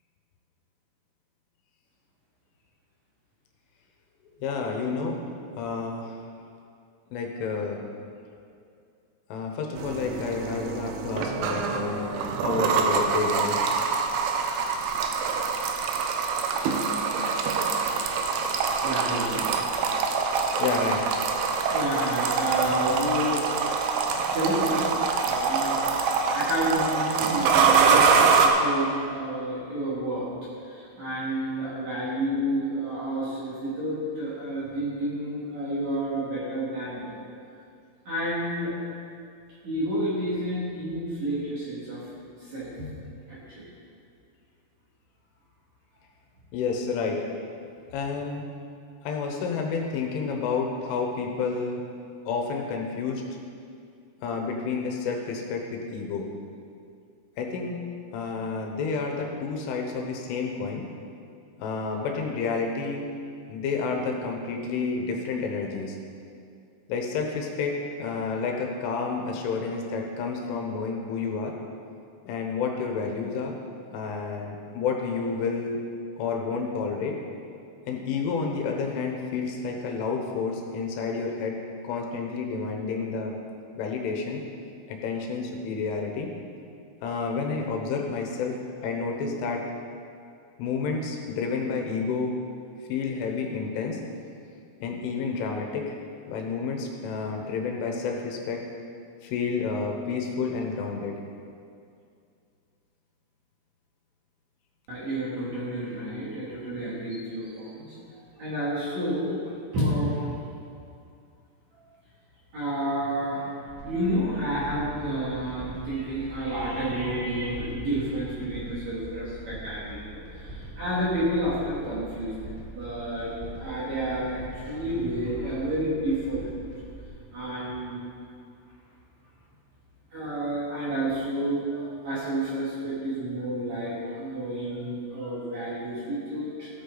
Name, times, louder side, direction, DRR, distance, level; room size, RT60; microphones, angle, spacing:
voice 1, 4.4-5.2 5.6-6.2 7.1-7.8 9.3-13.6 20.6-21.1 46.5-47.2 47.9-48.5 49.0-51.8 52.3-53.2 54.2-56.3 57.4-57.8 58.1-60.9 61.6-63.1 63.5-66.0 66.9-71.5 72.3-73.6 73.9-75.8 76.2-77.2 77.9-81.6 81.8-83.3 83.8-84.4 84.9-86.3 87.0-89.7 90.6-92.4 92.9-94.0 94.8-96.0 96.3-98.6 99.2-101.2, left 5 dB, 80° left, 1 dB, 3.5 m, -30 dB
sound 1, 9.8-28.5, right 5 dB, 80° right, 3.1 m, -25 dB
voice 2, 18.8-19.5 21.7-23.4 24.3-25.8 26.3-30.3 30.6-37.2 38.0-38.8 39.6-42.0 42.4-42.9 43.3-43.7 104.9-108.0 108.4-109.3 109.7-110.3 112.5-122.3 122.7-123.3 123.6-126.5 127.3-128.0 130.1-136.7, right 1 dB, 45° right, -9 dB, 2.8 m, -30 dB
sound 2, 113.7-127.1, right 2 dB, 25° left, 1.0 m, -43 dB
16.0 x 8.6 x 4.0 m, 2.4 s
omnidirectional pair, 5.7 m